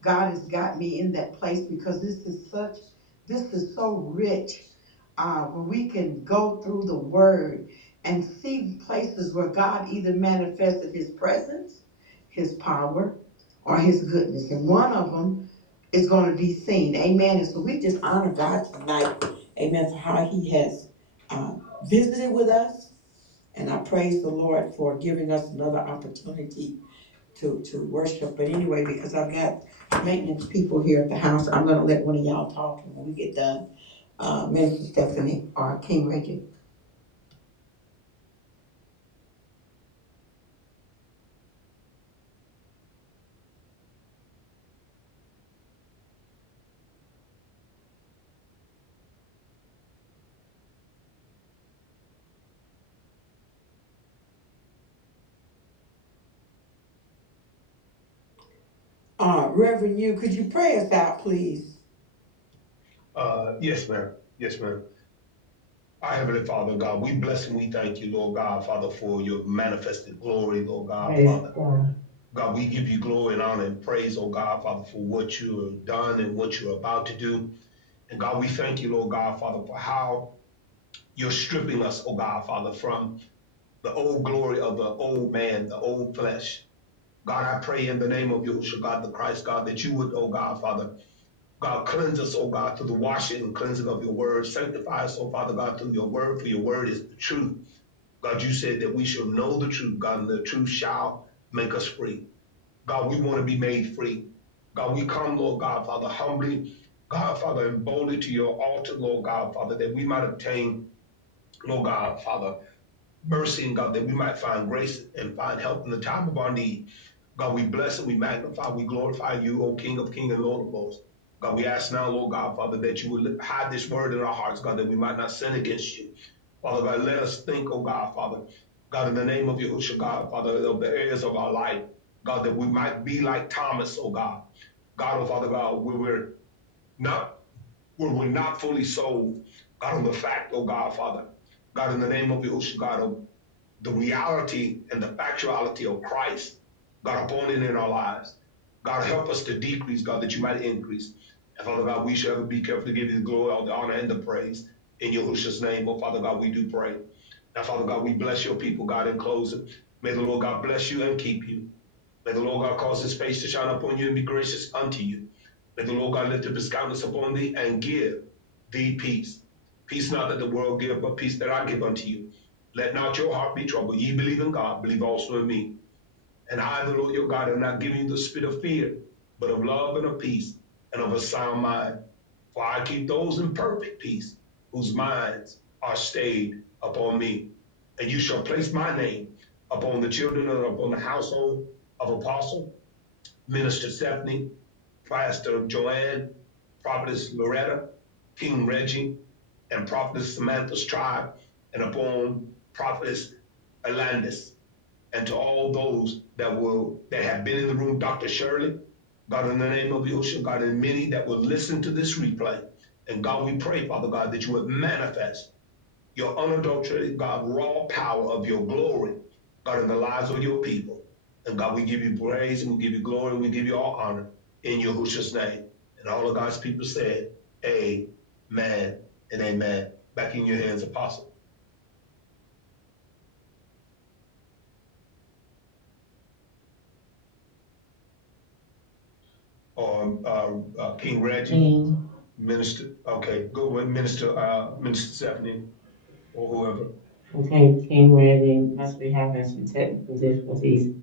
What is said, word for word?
God has got me in that place, because this is such, this is so rich. Uh, where we can go through the word and see places where God either manifested his presence, his power, or his goodness. And one of them is going to be seen. Amen. And so we just honor God tonight. Amen. For how he has uh, visited with us. And I praise the Lord for giving us another opportunity to, to worship. But anyway, because I've got maintenance people here at the house, I'm going to let one of y'all talk when we get done. Uh, Minister Stephanie or King Reggie. Uh, Reverend Yu, could you pray us out, please? Uh, yes, ma'am. Yes, ma'am. Our Heavenly Father, God, we bless and we thank you, Lord God, Father, for your manifested glory, Lord God, yes, Father. God. God, we give you glory and honor and praise, oh God, Father, for what you have done and what you're about to do. And God, we thank you, Lord God, Father, for how you're stripping us, oh God, Father, from the old glory of the old man, the old flesh. God, I pray in the name of Yahushua, God, the Christ, God, that you would, oh God, Father, God, cleanse us, oh God, through the washing and cleansing of your word. Sanctify us, oh Father God, through your word, for your word is the truth. God, you said that we shall know the truth, God, and the truth shall make us free. God, we want to be made free. God, we come, Lord God, Father, humbly, God, Father, and boldly to your altar, Lord God, Father, that we might obtain, Lord God, Father, mercy, and God, that we might find grace and find help in the time of our need. God, we bless and we magnify, we glorify you, O King of kings and Lord of lords. God, we ask now, Lord God, Father, that you would hide this word in our hearts, God, that we might not sin against you. Father God, let us think, oh God, Father, God, in the name of Yahushua, God, Father, of the areas of our life, God, that we might be like Thomas, oh God. God, oh Father God, where we're not, where we're not fully sold, God, on the fact, oh God, Father, God, in the name of Yahushua, God, of the reality and the factuality of Christ, God, upon it in our lives. God, help us to decrease, God, that you might increase. And Father God, we shall ever be careful to give you the glory, all the honor, and the praise. In Yahushua's name, oh Father God, we do pray. Now, Father God, we bless your people, God, in closing. May the Lord God bless you and keep you. May the Lord God cause his face to shine upon you and be gracious unto you. May the Lord God lift up his countenance upon thee and give thee peace. Peace not that the world give, but peace that I give unto you. Let not your heart be troubled. Ye believe in God, believe also in me. And I, the Lord your God, am not giving you the spirit of fear, but of love and of peace and of a sound mind. For I keep those in perfect peace, whose minds are stayed upon me. And you shall place my name upon the children and upon the household of Apostle, Minister Stephanie, Pastor Joanne, Prophetess Loretta, King Reggie, and Prophetess Samantha's tribe, and upon Prophetess Alandis. And to all those that will that have been in the room, Doctor Shirley, God, in the name of Yahushua, God, and many that will listen to this replay. And God, we pray, Father God, that you would manifest your unadulterated, God, raw power of your glory, God, in the lives of your people. And God, we give you praise and we give you glory and we give you all honor in Yahushua's name. And all of God's people said, amen and amen. Back in your hands, Apostle. Or uh, uh, King Reggie, mm. Minister. Okay, go with Minister uh, Minister Stephanie, or whoever. Okay, King Reggie, as we have some technical difficulties.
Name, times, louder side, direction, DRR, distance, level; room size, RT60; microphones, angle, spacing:
voice 1, 0.0-2.7 3.3-4.6 5.2-11.6 12.3-13.1 13.6-15.4 15.9-19.1 19.6-20.8 21.3-22.8 23.5-27.0 27.4-36.4 59.2-61.7, right 1 dB, 20° left, -4 dB, 1.0 m, -24 dB
voice 2, 63.1-64.1 64.4-64.8 66.0-71.4 72.3-77.4 78.1-80.3 81.2-83.1 83.8-86.6 87.2-90.9 91.6-97.5 98.2-101.2 101.5-102.2 102.9-104.2 104.7-106.8 107.1-110.7 111.6-112.6 113.2-121.0 121.4-126.3 126.6-128.6 128.9-131.8 132.2-134.7 135.0-136.2 137.0-137.3 138.0-141.2 141.7-143.1 143.8-146.5 147.0-148.3 148.8-151.1 151.6-154.6 155.0-157.0 157.2-161.6 162.3-165.2 165.8-168.2 168.7-169.4 169.9-172.2 172.7-175.7 176.5-178.9 179.4-180.5 180.9-182.0 182.6-184.3 184.7-185.4 185.8-186.5 186.8-187.4 188.0-189.2 189.7-191.6 192.0-192.6 193.5-194.4 195.1-196.2 196.8-197.8 198.4-199.1 199.7-201.3 201.7-202.4 202.7-203.3 203.8-204.5 205.1-208.8 209.3-212.6 213.1-215.5 216.2-219.1 219.7-221.0 221.4-224.2 224.6-225.6 226.0-227.2 227.6-228.0 228.5-228.9 229.3-229.9 230.2-231.2 239.8-241.6 242.4-245.6 246.3-246.9, left 3 dB, 70° left, 4 dB, 0.8 m, -26 dB
voice 3, 71.1-71.9 241.5-242.0 247.3-250.8, left 2 dB, 55° right, -1 dB, 0.8 m, -19 dB
2.1 x 2.1 x 2.8 m, 0.38 s
omnidirectional pair, 1.1 m